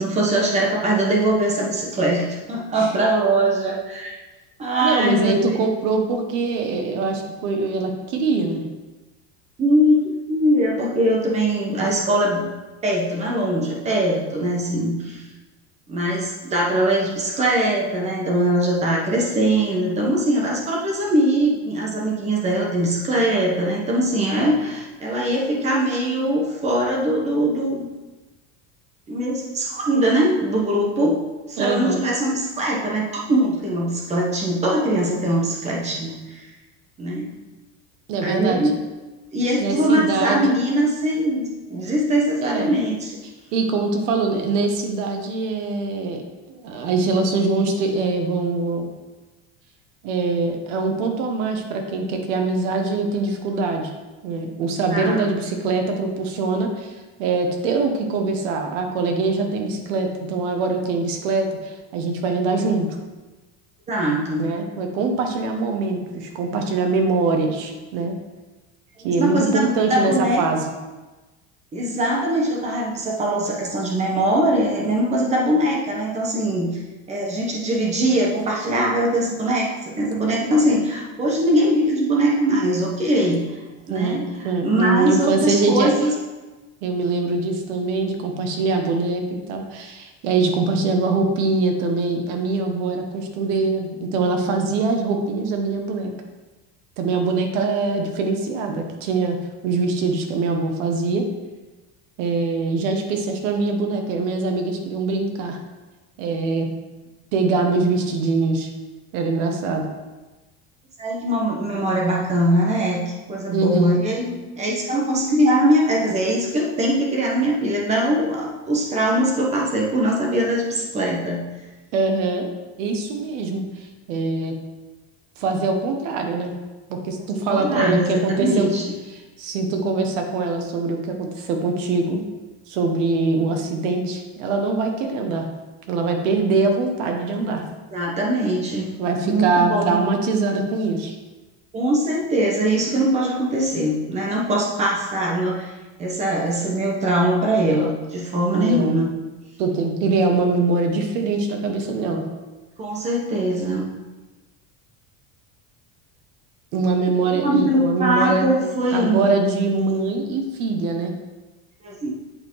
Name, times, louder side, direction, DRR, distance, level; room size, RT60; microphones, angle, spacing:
voice 1, 0.0-4.2 4.6-5.3 9.6-12.4 12.8-15.2 15.9-27.9 29.1-31.2 31.5-36.4 37.0-37.3 38.2-38.7 39.3-43.2 54.9-55.2 63.9-64.5 69.0-70.4 71.7-76.7 77.1-83.4 83.9-86.1 111.0-121.4 127.5-128.8 137.9-138.9 139.2-140.0 141.7-145.7 146.0-149.1 152.8-153.9 157.3-159.2 161.8-162.1, right 1 dB, 20° right, -1 dB, 1.1 m, -21 dB
voice 2, 4.8-8.6 31.6-32.0 38.1-38.7 39.6-40.6 42.4-42.7 43.5-46.2 46.5-48.9 50.0-53.9 54.2-56.9 57.2-62.9 64.4-68.2 69.0-70.6 83.9-85.9 86.8-96.1 97.0-99.4 99.6-101.3 102.2-105.6 106.2-106.7 107.3-108.7 109.1-109.9 113.5-114.0 121.9-122.5 122.8-123.6 124.1-124.5 125.4-126.5 126.9-128.7 129.1-132.2 132.7-135.5 135.9-137.7 139.0-141.1 148.5-149.1 149.6-152.2 156.7-158.5 158.9-161.1, right 3 dB, 85° right, 4 dB, 1.3 m, -23 dB
8.2 x 4.8 x 4.7 m, 1.2 s
cardioid pair, 180°, 36 cm